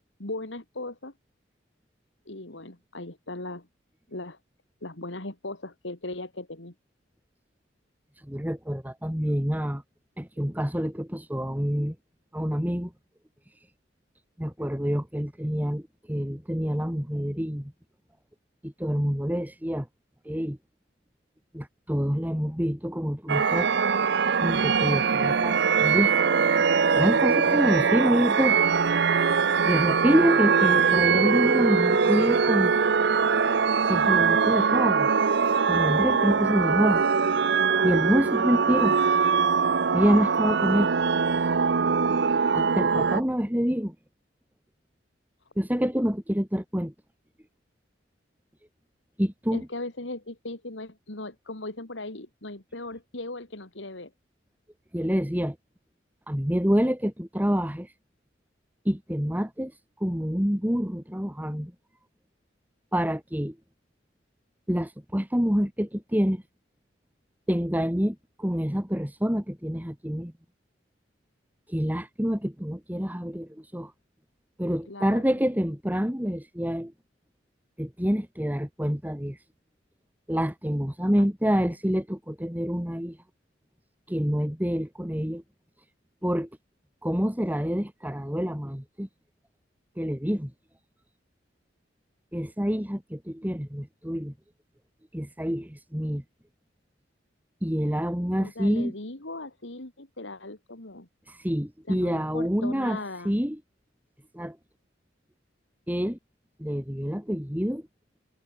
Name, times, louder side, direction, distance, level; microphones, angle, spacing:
voice 1, 0.2-1.1 2.2-3.7 4.1-4.4 4.8-6.7 29.6-30.1 49.5-54.1 74.9-75.4 81.2-81.7 98.4-101.1 101.9-103.4, left 2 dB, 75° left, 3.0 m, -38 dB
voice 2, 8.2-9.8 10.2-12.0 12.3-12.9 13.5-13.7 14.4-17.7 18.6-19.9 20.2-20.6 21.5-23.7 24.4-26.1 26.9-28.6 29.7-32.7 33.9-35.1 35.6-37.1 37.3-37.5 37.8-39.0 39.9-40.9 42.5-43.9 45.6-46.9 49.2-49.7 54.9-55.6 56.3-57.9 58.8-59.7 60.0-61.7 62.9-63.5 64.7-66.4 67.5-70.3 71.7-73.9 74.6-76.9 77.8-79.4 80.3-83.2 84.1-85.4 86.2-86.5 87.0-89.1 90.0-90.5 92.3-94.3 95.1-96.2 97.6-98.9 101.3-103.0 103.2-103.6 104.3-104.6 105.9-106.2 106.6-107.8, equal, 10° right, 2.5 m, -27 dB
sound 1, 23.3-43.2, right 5 dB, 60° right, 0.6 m, -22 dB
head